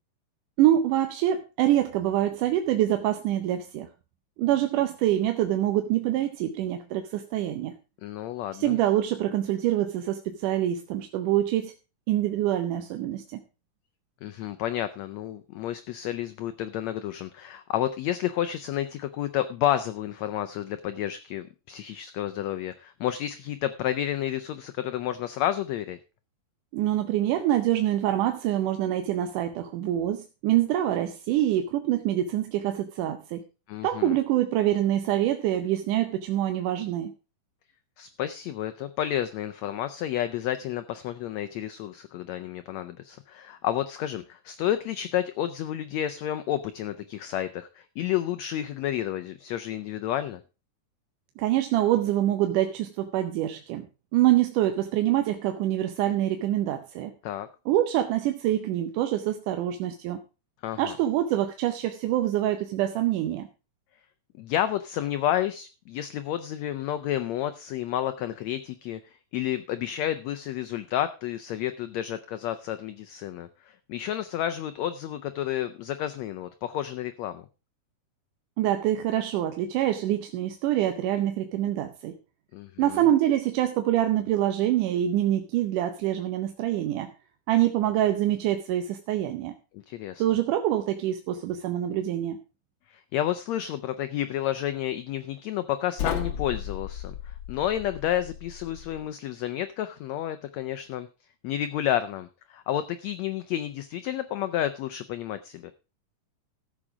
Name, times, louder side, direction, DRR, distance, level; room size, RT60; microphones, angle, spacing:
voice 1, 0.6-3.9 4.4-7.8 8.6-11.7 12.1-13.4 26.7-33.4 33.8-37.1 51.4-53.9 54.1-57.1 57.7-60.2 60.8-63.5 78.6-82.2 82.8-87.1 87.5-89.5 90.2-92.4, right 12 dB, 75° right, 7 dB, 2.2 m, -25 dB
voice 2, 8.0-8.8 14.2-26.0 33.7-34.2 38.0-50.4 57.2-57.5 60.6-60.9 64.4-77.4 82.5-83.1 89.9-90.2 92.9-101.1 101.4-105.7, left 11 dB, 85° left, 11 dB, 1.5 m, -30 dB
sound 1, 96.0-99.0, left 8 dB, 50° left, 1.5 m, -35 dB
13.5 x 7.5 x 4.9 m, 0.32 s
omnidirectional pair, 3.9 m